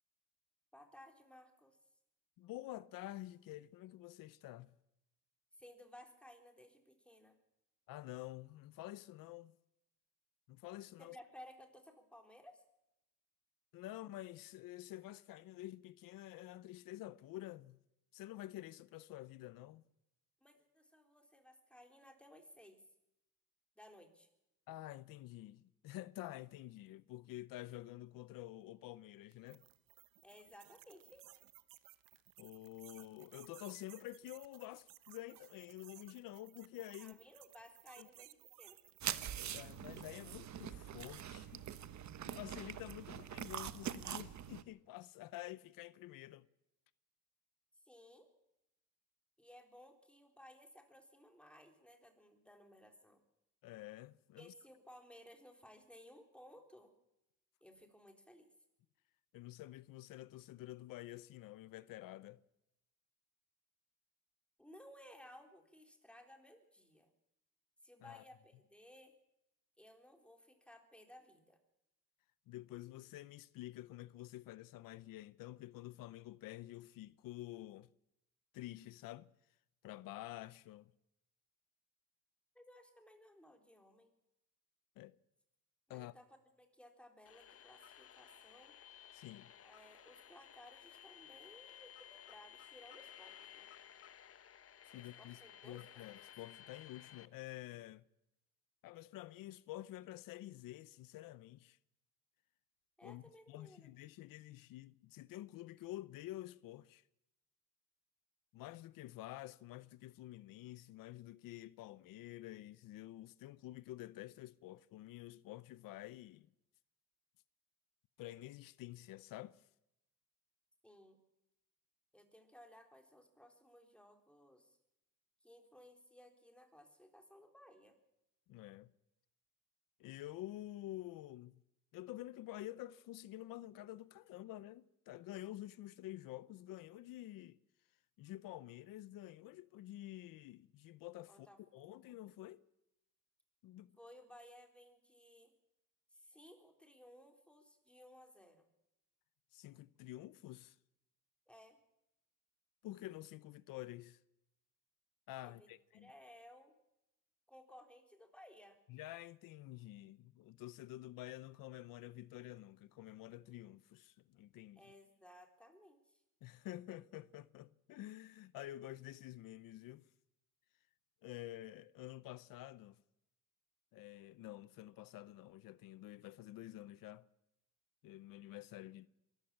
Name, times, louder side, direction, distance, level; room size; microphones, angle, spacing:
voice 1, 0.7-1.8 5.6-7.4 11.0-12.6 20.4-22.8 23.8-24.3 30.2-31.2 37.0-38.8 47.8-48.3 49.4-53.2 54.4-56.9 57.6-58.5 64.6-67.1 67.8-69.1 69.8-71.6 82.6-84.1 85.9-86.3 86.6-88.8 89.6-93.7 94.9-96.1 103.0-103.9 120.8-121.2 122.1-124.8 125.4-128.0 141.3-142.2 144.0-145.5 146.1-148.7 151.5-151.8 155.4-156.8 157.5-158.8 164.7-166.2, left 1 dB, 5° left, 3.8 m, -59 dB
voice 2, 2.4-4.7 7.9-9.5 10.5-11.2 13.7-17.8 18.1-19.8 24.7-29.6 32.4-37.2 38.0-38.1 39.4-41.7 42.2-46.5 53.6-54.5 59.3-62.4 68.0-68.2 72.5-77.9 78.5-79.3 79.8-80.9 85.0-85.2 85.9-86.1 89.1-89.5 94.8-98.0 98.8-101.8 103.0-103.2 103.5-107.0 108.5-116.5 118.2-119.6 128.5-128.9 130.0-131.6 131.9-137.6 138.2-141.5 141.7-142.6 143.6-143.9 149.5-150.8 152.8-154.2 155.3-156.1 158.9-164.8 166.4-170.1 171.2-173.0 173.9-177.3 178.0-179.1, left 15 dB, 90° left, 0.7 m, -49 dB
sound 1, 29.3-40.3, right 15 dB, 85° right, 1.1 m, -61 dB
sound 2, 39.0-44.6, right 10 dB, 60° right, 1.2 m, -44 dB
sound 3, 87.3-97.3, left 10 dB, 45° left, 1.1 m, -57 dB
22.5 x 13.5 x 8.7 m
cardioid pair, 105°, 33 cm